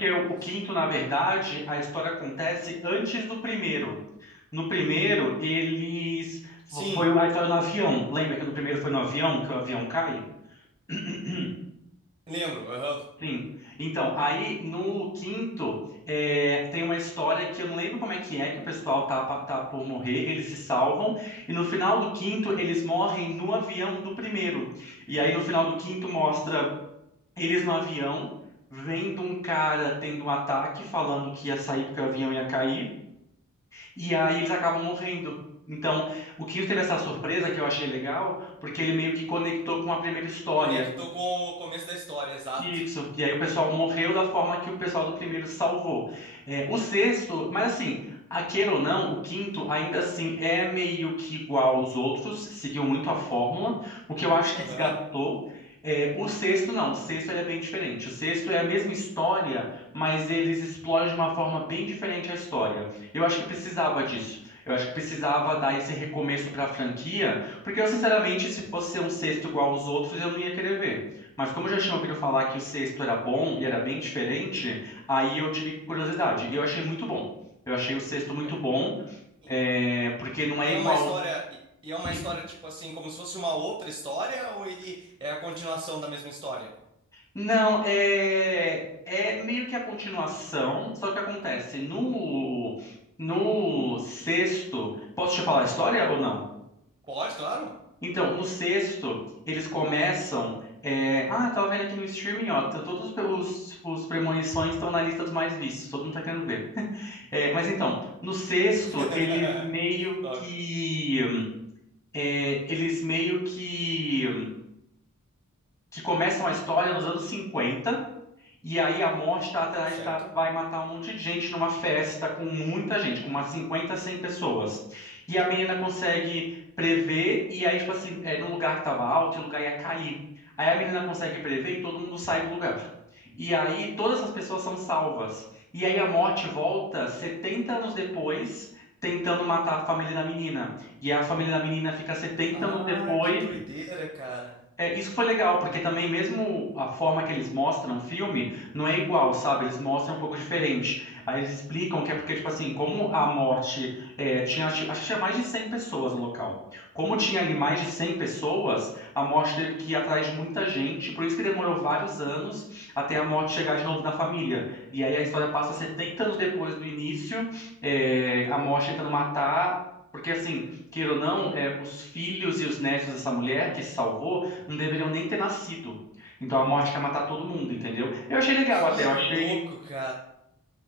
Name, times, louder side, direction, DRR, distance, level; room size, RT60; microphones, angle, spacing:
voice 1, 0.0-3.9 4.2-10.2 10.9-11.5 13.2-15.7 16.1-26.7 27.4-28.3 28.7-32.8 33.7-35.3 35.7-40.8 42.6-55.4 55.8-77.2 77.7-79.2 79.5-81.1 82.0-82.2 87.3-92.9 93.2-96.4 98.0-99.2 99.5-100.5 100.8-107.9 108.2-110.1 110.4-111.4 112.1-114.5 115.9-118.0 118.6-130.1 130.6-132.9 133.1-135.4 135.7-143.4 144.8-169.7 170.2-170.6 170.9-179.6, left 1 dB, 15° left, -3 dB, 2.4 m, -28 dB
voice 2, 6.7-7.0 12.3-13.0 40.5-42.8 54.5-54.9 78.4-78.5 80.6-86.7 97.1-97.7 108.8-109.7 109.9-110.5 120.0-120.3 142.5-143.1 143.4-144.6 178.7-180.1, right 1 dB, 25° right, 0 dB, 0.9 m, -34 dB
10.5 x 7.7 x 2.2 m, 0.81 s
head